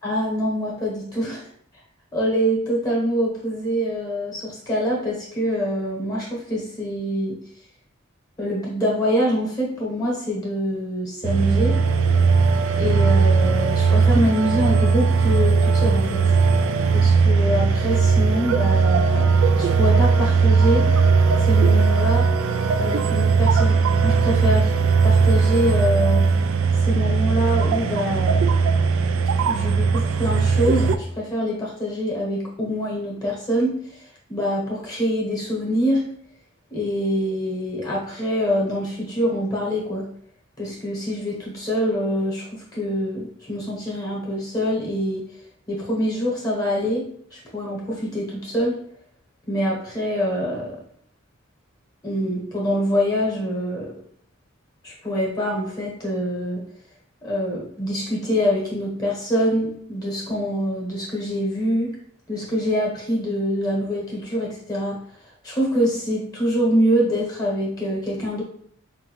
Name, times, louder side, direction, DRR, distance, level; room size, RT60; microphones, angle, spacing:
voice 1, 0.0-1.5 2.1-7.4 8.4-11.8 12.8-16.2 16.9-21.0 21.4-22.3 22.8-24.7 25.0-26.3 26.7-28.4 29.5-36.1 36.7-40.1 40.6-45.3 45.7-48.8 49.5-50.8 52.0-53.9 54.8-56.6 57.2-61.9 62.3-65.0 65.4-68.4, equal, 20° left, -3 dB, 1.0 m, -25 dB
sound 1, 11.2-31.0, right 5 dB, 85° right, 0.3 m, -18 dB
4.7 x 2.7 x 3.0 m, 0.64 s
head